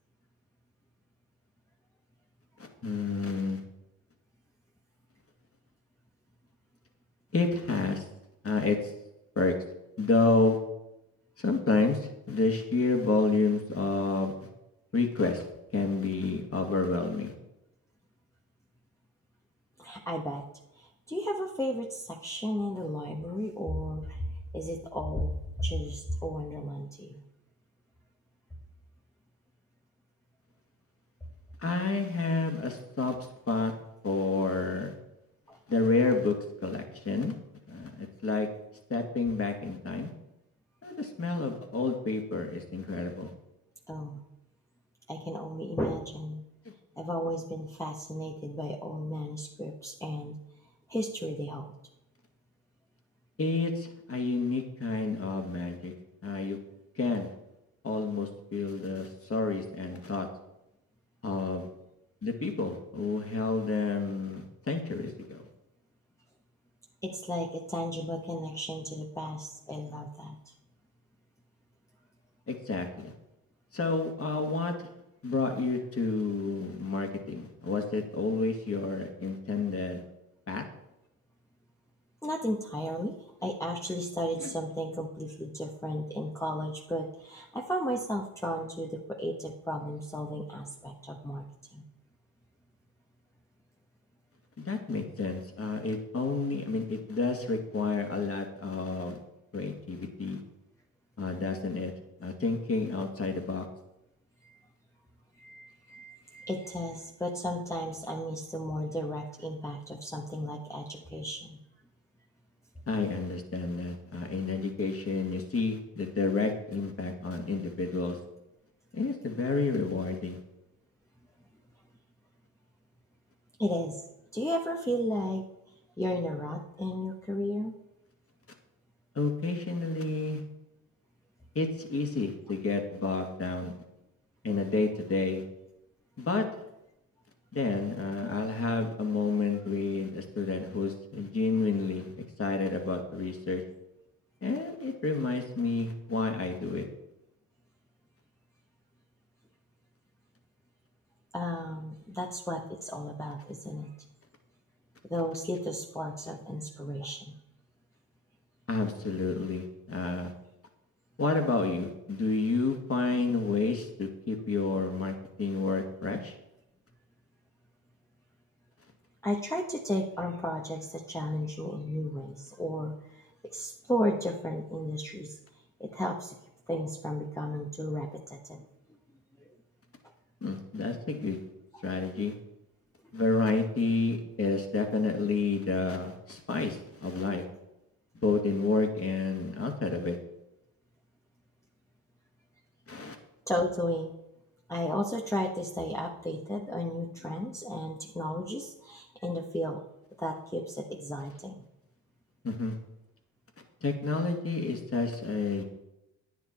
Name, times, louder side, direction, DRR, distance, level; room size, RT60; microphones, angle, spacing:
voice 1, 2.6-3.6 7.3-8.1 8.4-8.9 9.4-9.6 10.0-10.6 11.4-14.3 14.9-15.5 15.7-17.3 31.6-33.2 33.5-33.7 34.0-34.9 35.7-36.3 36.6-37.3 37.7-38.5 38.9-40.1 40.8-43.3 53.4-55.9 56.2-56.6 57.0-57.3 57.8-60.3 61.2-61.7 62.2-65.4 72.5-73.1 73.7-74.9 75.2-80.0 80.5-80.6 84.4-84.5 94.6-99.2 99.5-100.4 101.2-101.9 102.2-103.7 112.9-118.2 118.9-120.4 129.2-130.4 131.6-133.8 134.4-135.4 136.2-136.4 137.5-143.6 144.4-146.9 158.7-160.3 161.2-166.3 180.4-181.4 181.8-182.3 183.1-187.4 188.2-190.2 192.9-193.2 202.4-202.7 203.8-205.6, left 3 dB, 30° left, 5 dB, 2.3 m, -30 dB
voice 2, 19.8-20.5 20.8-27.2 35.5-35.6 43.9-44.2 45.1-46.4 47.0-50.4 50.9-51.7 67.0-70.5 82.2-83.2 83.4-91.4 91.7-91.8 104.4-104.6 105.4-111.6 123.6-124.0 124.3-125.4 126.0-127.7 151.3-153.9 155.1-157.3 169.2-175.4 175.8-176.4 176.7-178.7 179.4-179.5 193.5-194.1 194.7-199.8 200.2-201.6, equal, 5° left, 0 dB, 1.3 m, -34 dB
9.8 x 9.5 x 4.5 m, 0.87 s
supercardioid pair, 65°, 44 cm